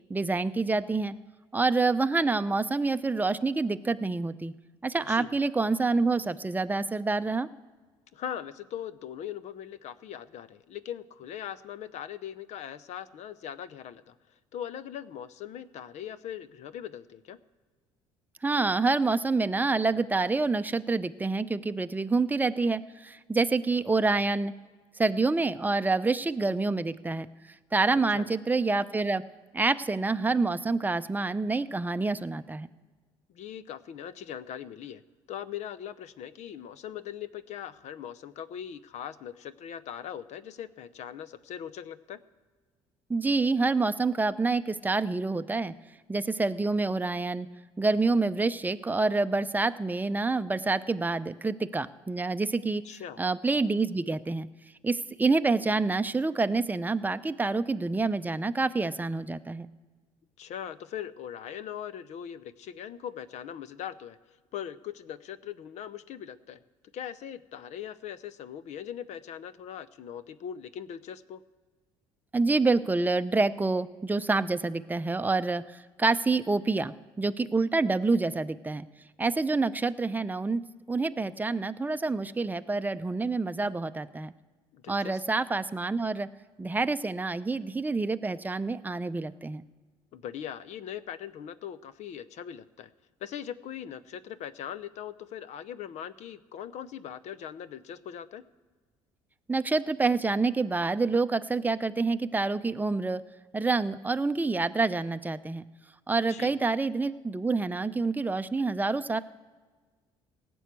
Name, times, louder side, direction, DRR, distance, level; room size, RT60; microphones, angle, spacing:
voice 1, 0.1-1.1 1.5-4.5 4.8-7.5 18.4-24.5 25.0-27.3 27.7-29.2 29.5-32.7 43.1-45.7 46.1-47.5 47.8-52.8 53.2-54.5 54.8-59.7 72.3-78.9 79.2-80.6 80.9-84.3 84.9-86.3 86.6-89.6 99.5-103.2 103.5-105.6 106.1-109.2, right 3 dB, 15° right, 11 dB, 0.6 m, -27 dB
voice 2, 8.1-14.1 14.5-17.4 28.0-28.3 33.3-35.0 35.3-42.2 52.8-53.2 60.4-66.6 66.9-71.4 84.7-85.2 90.1-92.9 93.2-98.4 106.3-106.6, left 9 dB, 60° left, 15 dB, 0.7 m, -40 dB
17.5 x 6.2 x 8.2 m, 1.4 s
hypercardioid pair, 65°, 13 cm